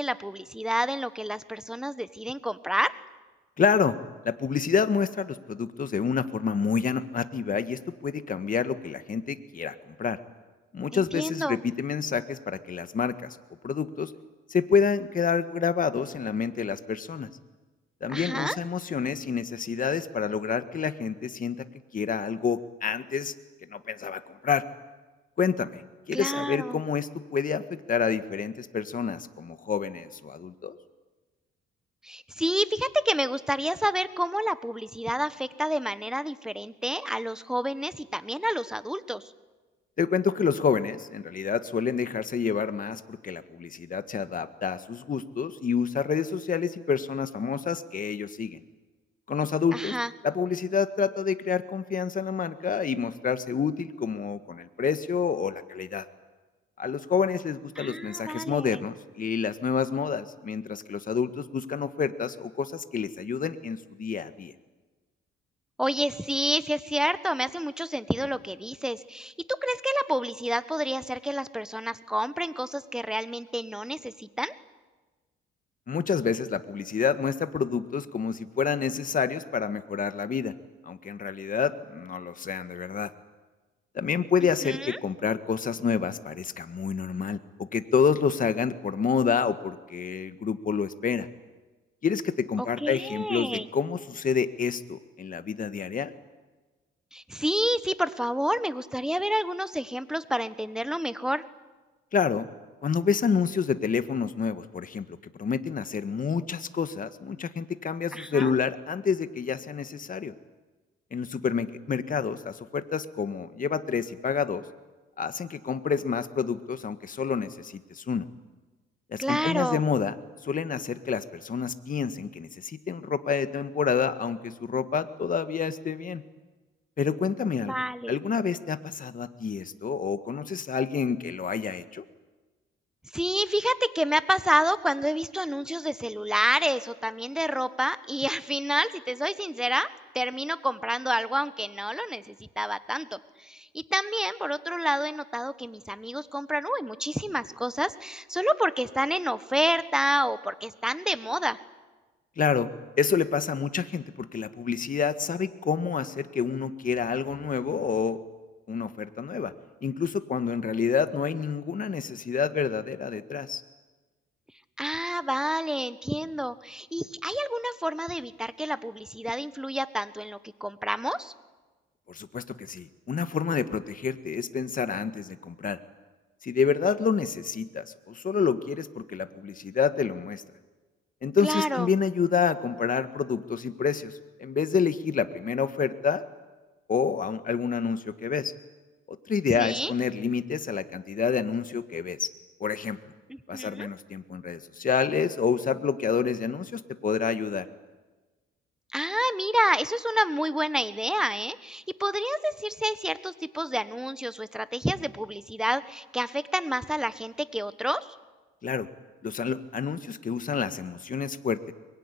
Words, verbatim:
la publicidad en lo que las personas deciden comprar? Claro, la publicidad muestra los productos de una forma muy llamativa y esto puede cambiar lo que la gente quiera comprar. Muchas veces Entiendo. repite mensajes para que las marcas o productos se puedan quedar grabados en la mente de las personas. También Ajá. usa emociones y necesidades para lograr que la gente sienta que quiera algo antes que no pensaba comprar. Cuéntame, ¿quieres saber Claro. cómo esto puede afectar a diferentes personas como jóvenes o adultos? Sí, fíjate que me gustaría saber cómo la publicidad afecta de manera diferente a los jóvenes y también a los adultos. Te cuento que los jóvenes, en realidad, suelen dejarse llevar más porque la publicidad se adapta a sus gustos y usa redes sociales y personas famosas que ellos siguen. Con los adultos, Ajá. la publicidad trata de crear confianza en la marca y mostrarse útil como con el precio o la calidad. A los jóvenes les gustan los Ah, mensajes vale. modernos y las nuevas modas, mientras que los adultos buscan ofertas o cosas que les ayuden en su día a día. Oye, sí, sí es cierto, me hace mucho sentido lo que dices. ¿Y tú crees que la publicidad podría hacer que las personas compren cosas que realmente no necesitan? Muchas veces la publicidad muestra productos como si fueran necesarios para mejorar la vida, aunque en realidad no lo sean de verdad. También puede hacer Ujú. que comprar cosas nuevas parezca muy normal o que todos los hagan por moda o porque el grupo lo espera. ¿Quieres que te comparta ejemplos de Okey. cómo sucede esto en la vida diaria? Sí, sí, por favor, me gustaría ver algunos ejemplos para entenderlo mejor. Claro, cuando ves anuncios de teléfonos nuevos, por ejemplo, que prometen hacer muchas cosas, mucha gente cambia su Ajá. celular antes de que ya sea necesario. En los supermercados, las ofertas como lleva tres y paga dos hacen que compres más productos aunque solo necesites uno. Las campañas de Claro. moda suelen hacer que las personas piensen que necesiten ropa de temporada aunque su ropa todavía esté bien. Pero cuéntame algo, Vale. ¿alguna vez te ha pasado a ti esto o conoces a alguien que lo haya hecho? Sí, fíjate que me ha pasado cuando he visto anuncios de celulares o también de ropa y al final, si te soy sincera, termino comprando algo aunque no lo necesitaba tanto. Y también, por otro lado, he notado que mis amigos compran, uy, muchísimas cosas solo porque están en oferta o porque están de moda. Claro, eso le pasa a mucha gente porque la publicidad sabe cómo hacer que uno quiera algo nuevo o una oferta nueva, incluso cuando en realidad no hay ninguna necesidad verdadera detrás. Ah, vale, entiendo. ¿Y hay alguna forma de evitar que la publicidad influya tanto en lo que compramos? Por supuesto que sí. Una forma de protegerte es pensar antes de comprar. Si de verdad lo necesitas o solo lo quieres porque la publicidad te lo muestra. Entonces Claro. también ayuda a comparar productos y precios, en vez de elegir la primera oferta o a un- algún anuncio que ves. Otra idea es ¿Sí? poner límites a la cantidad de anuncio que ves. Por ejemplo, pasar Ujú. menos tiempo en redes sociales o usar bloqueadores de anuncios te podrá ayudar. Ah, mira, eso es una muy buena idea, ¿eh? ¿Y podrías decir si hay ciertos tipos de anuncios o estrategias de publicidad que afectan más a la gente que otros? Claro, los anu- anuncios que usan las emociones fuertes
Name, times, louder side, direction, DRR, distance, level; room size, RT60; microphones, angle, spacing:
voice 1, 0.0-2.9 10.9-11.6 18.1-18.6 26.1-26.8 32.0-39.2 49.7-50.1 57.8-58.8 65.8-74.5 84.6-85.0 92.6-93.7 97.1-101.4 108.1-108.5 119.2-119.8 127.6-128.2 133.1-139.9 140.1-151.6 164.8-171.3 181.4-181.9 189.6-189.9 193.3-193.9 198.9-208.2, equal, 5° right, 14 dB, 1.2 m, -29 dB
voice 2, 3.6-4.0 4.2-10.2 10.7-13.4 13.6-14.1 14.5-17.3 18.0-21.7 21.9-23.3 23.7-24.6 25.4-25.8 26.1-30.8 40.0-48.6 49.3-50.0 50.2-56.0 56.8-64.5 75.9-80.5 80.8-83.1 83.9-91.3 92.0-96.1 102.1-102.5 102.8-110.3 111.1-114.6 115.2-118.2 119.1-120.2 120.4-126.2 127.0-127.7 128.1-132.0 152.4-152.7 153.0-158.2 158.7-159.5 159.8-163.6 172.1-175.8 176.4-180.4 181.2-184.1 184.4-186.2 186.9-188.5 189.1-192.3 192.6-193.0 193.5-197.7 208.6-208.9 209.2-211.7, left 6 dB, 45° left, 11 dB, 1.6 m, -28 dB
23.5 x 22.0 x 9.9 m, 1.3 s
cardioid pair, 90°, 20 cm